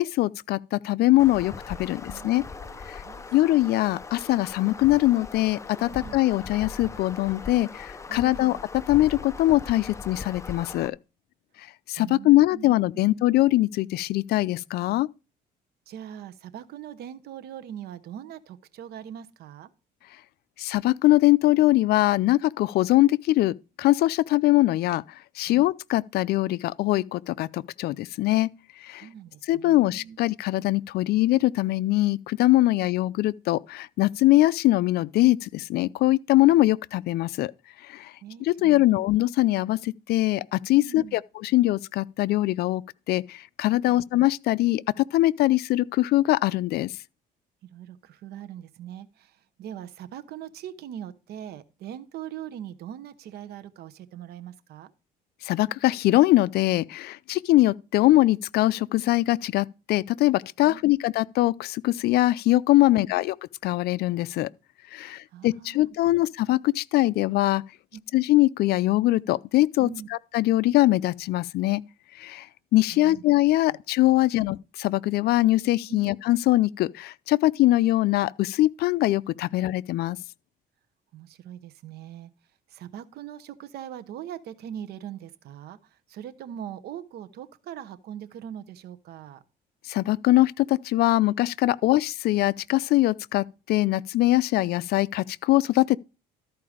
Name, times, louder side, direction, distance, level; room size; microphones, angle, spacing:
voice 1, 0.0-2.4 2.9-3.0 3.3-8.6 8.9-11.0 11.6-15.1 20.6-25.0 25.4-28.5 28.8-29.1 29.5-37.5 37.8-38.1 38.4-42.8 43.1-46.9 55.4-63.3 63.6-64.5 64.9-67.6 68.1-71.8 72.2-72.5 72.7-80.2 89.9-96.0, left 16 dB, 70° left, 0.4 m, -22 dB
sound 1, 1.2-10.9, left 4 dB, 15° left, 0.6 m, -40 dB
voice 2, 2.1-2.8 3.0-3.3 5.9-6.2 8.1-8.7 12.0-13.1 15.9-19.7 25.5-25.7 29.0-30.2 32.6-32.8 38.2-38.8 40.7-41.2 43.8-44.1 47.6-54.9 60.6-61.1 62.9-63.2 65.0-66.2 67.9-68.0 69.8-70.1 72.9-73.2 74.4-74.5 75.9-76.2 81.1-82.3 82.7-89.4, right 10 dB, 70° right, 0.9 m, -41 dB
13.5 x 4.7 x 5.0 m
cardioid pair, 110°, 17 cm